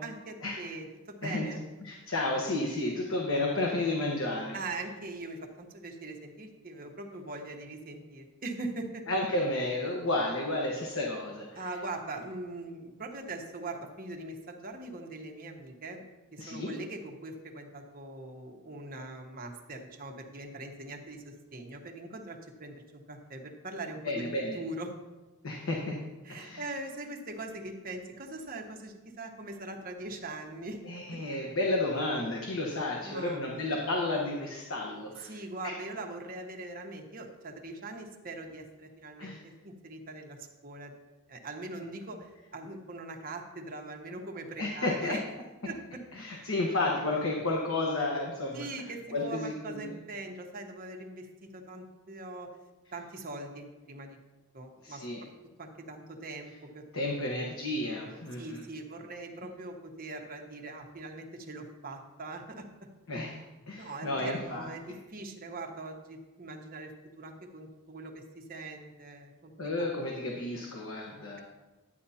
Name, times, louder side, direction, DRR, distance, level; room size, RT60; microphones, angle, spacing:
voice 1, 0.0-1.6 4.5-9.0 11.5-16.0 16.3-25.0 26.2-31.0 33.0-33.9 35.2-40.9 41.3-45.2 45.6-46.0 48.5-52.6 52.9-54.2 54.5-55.3 55.6-56.8 57.2-57.4 58.4-62.7 63.7-69.5 69.8-69.9, right 2 dB, 40° right, 3 dB, 1.1 m, -42 dB
voice 2, 1.8-4.6 9.1-11.6 16.4-16.7 24.0-24.6 25.4-26.0 26.3-26.6 30.9-35.4 35.6-35.7 39.2-39.4 44.6-45.2 46.1-48.6 49.1-49.9 54.8-55.2 56.9-58.6 63.1-63.4 63.7-65.0 69.6-71.4, left 2 dB, 70° left, -1 dB, 1.2 m, -32 dB
11.0 x 9.1 x 2.8 m, 1.2 s
head